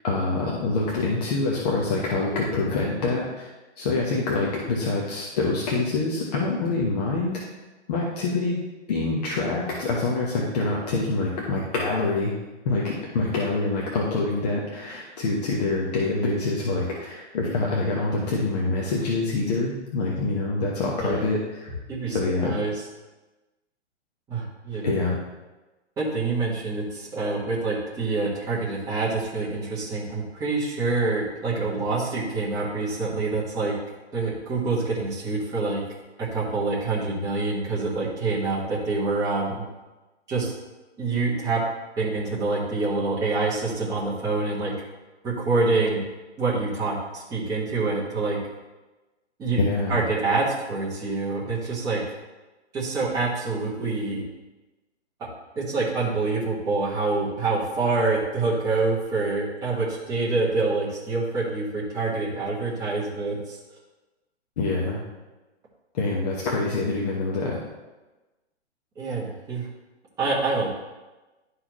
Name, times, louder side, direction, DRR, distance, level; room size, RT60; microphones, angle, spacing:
voice 1, 0.0-3.5 3.8-7.4 7.9-8.6 8.9-12.3 12.6-21.7 22.1-22.6 24.8-25.2 49.6-50.0 64.6-65.0 65.9-67.6, left 3 dB, 35° left, -4 dB, 1.1 m, -25 dB
voice 2, 21.0-21.3 21.9-22.8 24.3-24.9 26.0-33.7 34.1-35.8 36.2-39.6 40.3-40.5 41.0-41.6 42.0-44.7 45.2-46.0 46.4-48.4 49.4-49.6 49.9-52.0 52.7-54.2 55.5-63.6 68.9-69.7 70.2-70.7, right 3 dB, 10° right, -7 dB, 1.4 m, -26 dB
11.5 x 4.3 x 3.1 m, 1.1 s
hypercardioid pair, 165°, 35 cm